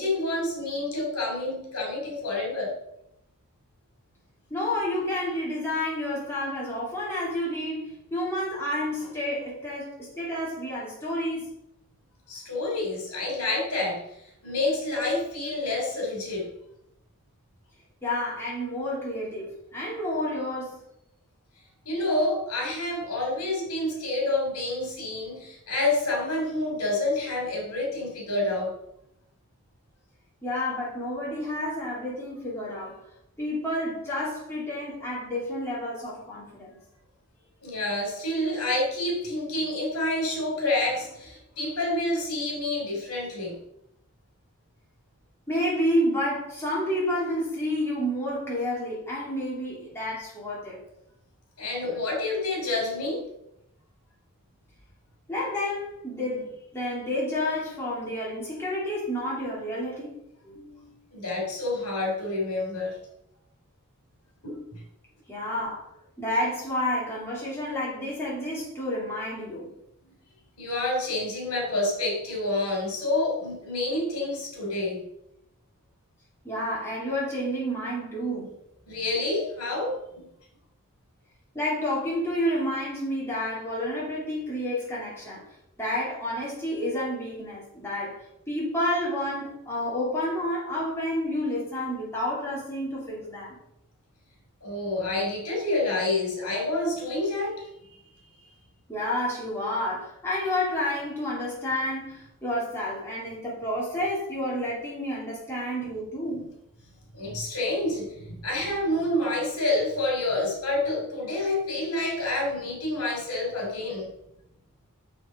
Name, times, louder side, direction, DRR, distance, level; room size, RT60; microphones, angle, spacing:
voice 1, 0.0-2.7 12.3-16.5 21.8-28.7 37.6-43.6 51.6-53.2 61.1-63.0 64.4-64.8 70.6-75.0 78.9-80.3 94.6-97.7 107.1-114.1, left 2 dB, 80° left, -1 dB, 3.2 m, -28 dB
voice 2, 4.5-11.5 18.0-20.8 30.4-33.0 33.4-36.8 45.5-50.8 55.3-60.2 60.4-60.9 65.3-65.9 66.2-69.7 76.4-78.5 81.5-85.4 85.8-93.6 98.9-106.5, left 1 dB, 10° left, -6 dB, 2.9 m, -30 dB
6.6 x 6.4 x 5.0 m, 0.81 s
head